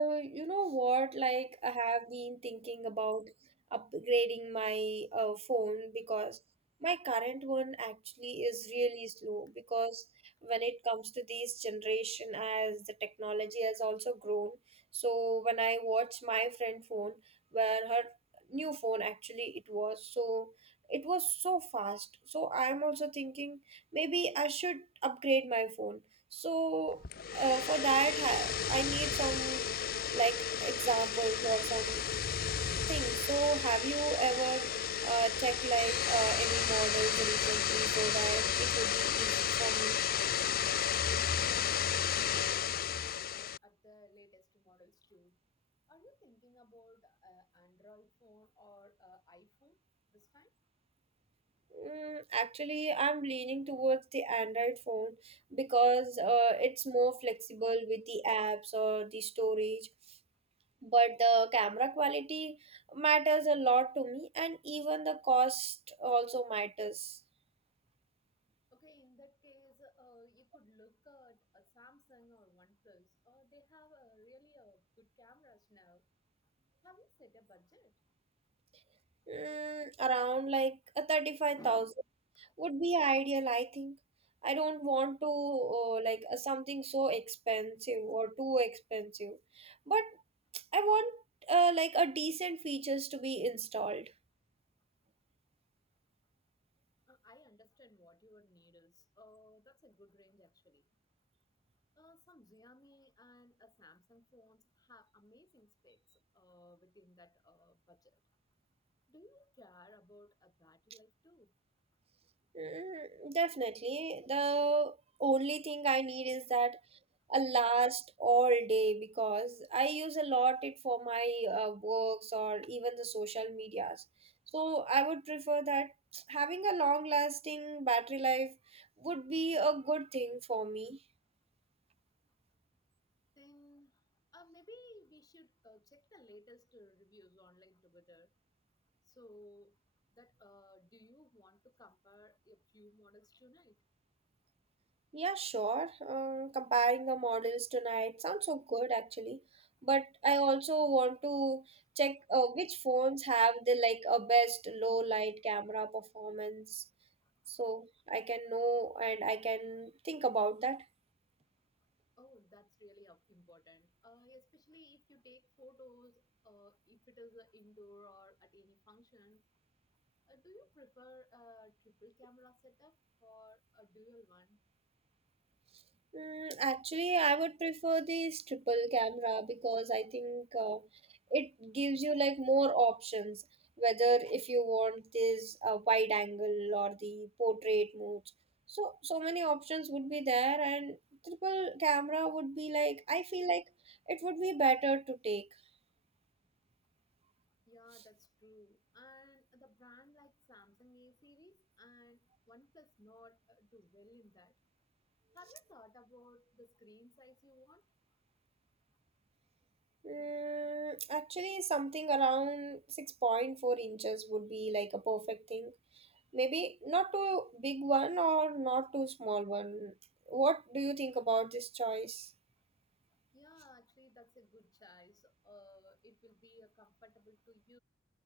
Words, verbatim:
So, you know what? Like, I have been thinking about upgrading my uh, phone because my current one actually is really slow. Because when it comes to this generation, as the technology has also grown, so when I watch my friend phone, where her new phone actually it was, so it was so fast. So I'm also thinking maybe I should upgrade my phone. So uh, for that, ha- I need some like examples or some things. So have you ever uh, checked like uh, any models recently so that it would be easy for me? At the latest models too. Are you thinking about uh, Android phone or uh, iPhone this time? Mm, actually, I'm leaning towards the Android phone because uh, it's more flexible with the apps or the storage. But the camera quality matters a lot to me, and even the cost also matters. Okay, in that case, uh, you could look at a Samsung or OnePlus. Uh, they have a really uh, good cameras now. Have you set a budget? Mm, around like a thirty-five thousand would be ideal, I think. I don't want to uh, like uh, something so expensive or too expensive, but I want uh, like a decent features to be installed. Uh, I understand what your need is. Uh, that's a good range actually. Uh, some Xiaomi and uh, Samsung phones have amazing specs uh, within that uh, budget. Do you care about a battery life too? Mm, definitely. The only thing I need is that a last all day because I use a lot it for my uh, works or even the social medias. So I would prefer that having a long lasting battery life would be a good thing for me. Then uh, maybe we should uh, check the latest uh, reviews online together. So that uh, do you want to compare a few models tonight? Yeah, sure. Um, comparing the models tonight sounds so good actually. But I also want to check uh, which phones have the like a best low light camera performance, so I can know and I can think about that. Oh, that's really uh, important. Uh, especially if you take photos, uh, if it is uh, indoor or at any function. Uh, do you prefer a triple camera setup or a dual one? Mm, actually, I would prefer this triple camera because I think uh, it gives you like more options. Whether if you want this uh, wide angle or the portrait modes, so so many options would be there, and triple camera would be like I feel like it would be better to take. Yeah, that's true. And the brand like Samsung A series and OnePlus Nord uh, do well in that. Have you thought about the screen size you want? Mm, actually, something around six point four inches would be like a perfect thing. Maybe not too big one or not too small one. What do you think about this choice? Yeah, actually, that's a good choice. Uh, it will be uh, comfortable to use.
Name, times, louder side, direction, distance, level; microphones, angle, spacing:
voice 1, 0.0-3.3 3.7-6.4 6.8-10.0 10.4-14.6 14.9-17.2 17.5-18.1 18.5-20.5 20.9-26.0 26.3-27.0 27.3-29.6 30.1-32.0 32.9-34.7 35.0-40.0 51.7-59.9 60.8-62.6 62.9-67.2 79.3-81.9 82.6-84.0 84.4-90.2 90.5-94.1 112.5-116.8 117.3-124.0 124.5-131.0 145.1-149.4 149.8-151.6 152.0-156.8 157.5-160.8 176.1-180.8 181.3-183.4 183.8-188.2 188.7-191.0 191.2-193.6 194.1-195.5 210.0-215.7 216.3-219.9 220.3-222.3, right 4 dB, 35° right, 0.8 m, -32 dB
sound 1, 27.0-43.6, left 8 dB, 50° left, 0.8 m, -33 dB
voice 2, 41.2-45.4 45.9-49.8 50.1-50.5 68.7-76.0 76.8-77.9 81.5-81.9 82.3-82.5 97.1-100.8 102.0-106.0 106.3-108.2 109.1-111.5 133.4-133.9 134.3-138.3 139.1-139.8 140.1-143.8 162.2-169.4 170.3-173.0 173.2-174.6 197.7-204.5 205.3-207.8 223.3-227.8, left 1 dB, 20° left, 4.8 m, -60 dB
head